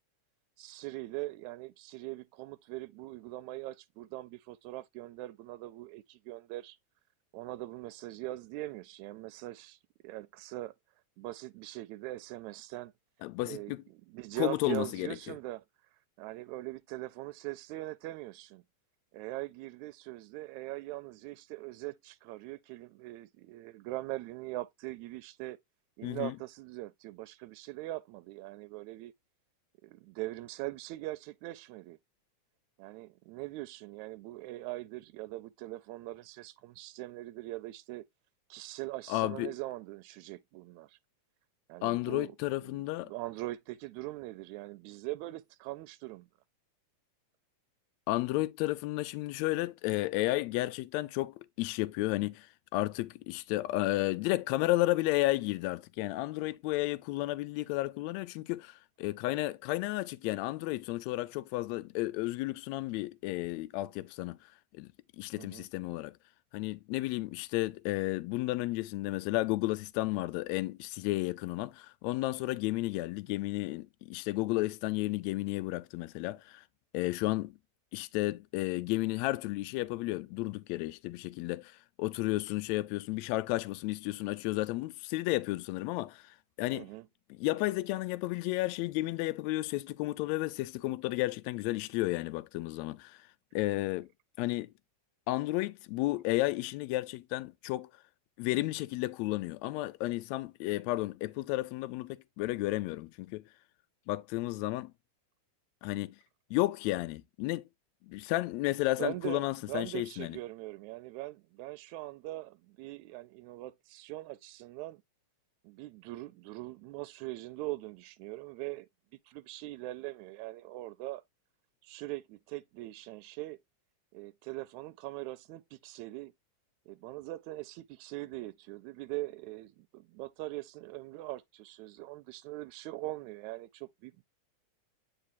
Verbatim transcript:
Siri ile, yani Siri'ye bir komut verip bu uygulamayı aç, buradan bir fotoğraf gönder, buna da bu eki gönder, ona da bu mesajı yaz diyemiyorsun. Yani mesaj, yani kısa basit bir şekilde S M S'ten Ha, basit e, bir bir komut cevap olması yaz gerekiyor. diyorsun da yani böyle bir telefonu sesle yönetemiyorsun. A I girdi sözde, A I yalnızca işte özet çıkarıyor. Kelim, e, e, Grammarly'nin yaptığı gibi işte Hı imla hı. hatası düzeltiyor. Başka bir şey de yapmadı. Yani böyle bir e, devrimsel bir şey gerçekleşmedi. Yani ne diyorsun? Yani bu A I'dır ya da bu telefonların ses komut sistemleridir ya da işte kişisel asistana ne Abi zaman dönüşecek bunlar? Yani Android bu tarafında Android'deki durum nedir? Yani bizde böyle tıkanmış durumda. Android tarafında şimdi şöyle e, A I gerçekten çok iş yapıyor. Hani artık işte e, direkt kameralara bile A I girdi artık. Yani Android bu A I'yi kullanabildiği kadar kullanıyor. Çünkü e, kayna kaynağı açık yani. Android sonuç olarak çok fazla e, özgürlük sunan bir e, altyapı sana e, Hı işletim hı. sistemi olarak. Hani ne bileyim işte e, bundan öncesinde mesela Google Asistan vardı en şeye yakın olan. Ondan sonra Gemini geldi. Gemini işte Google Asistan yerini Gemini'ye bıraktı mesela. E, şu an işte e, geminin her türlü işi yapabiliyor. Durduk yere işte bir şekilde oturuyorsun, şey yapıyorsun, bir şarkı açmasını istiyorsun, açıyor zaten. Bunu Siri de yapıyordu sanırım ama Hı yani hı. yapay zekanın yapabileceği her şeyi geminde yapabiliyor. Sesli komut oluyor ve sesli komutları gerçekten güzel işliyor yani baktığımız zaman. E, hani Android bu A I işini gerçekten çok verimli şekilde kullanıyor. Ama hani sam e, pardon Apple tarafında bunu pek böyle göremiyorum. Çünkü baktığımız zaman hani yok yani. Ne sen mesela sen Ben de kullanansın, sen ben de bir şeysin şey hani. görmüyorum. Yani ben ben şu anda bir, yani inovasyon açısından bir dur, durulma sürecinde olduğunu düşünüyorum ve bir türlü bir şey ilerlemiyor. Yani orada sürekli tek değişen şey e, telefonun kamerasının pikseli. E, bana zaten eski pikseli de yetiyordu. Bir de e, bataryasının ömrü artıyor sözde. Onun dışında da bir şey olmuyor. Yani çok bir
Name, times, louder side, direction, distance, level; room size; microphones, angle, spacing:
voice 1, 0.6-6.8 7.3-10.7 11.2-12.9 13.4-15.6 16.2-18.6 19.1-25.6 26.0-29.1 29.8-32.0 32.8-38.0 38.5-41.0 41.7-42.4 42.7-42.8 43.1-46.3 65.4-65.7 86.7-87.1 109.0-115.0 115.6-118.9 119.3-121.2 121.8-123.6 124.1-126.3 126.9-134.2, right 18 dB, 80° right, 1.8 m, -41 dB
voice 2, 13.2-13.8 14.4-15.1 26.0-26.3 39.1-39.5 41.8-43.1 48.1-64.4 64.7-64.9 65.2-66.1 66.5-76.6 76.9-77.5 77.9-86.9 87.4-93.2 93.5-94.1 94.4-94.7 95.3-97.9 98.4-103.4 104.1-104.9 105.8-106.1 106.5-107.6 108.1-110.4, left 18 dB, 80° left, 1.7 m, -32 dB
8.8 x 4.4 x 2.6 m
omnidirectional pair, 3.4 m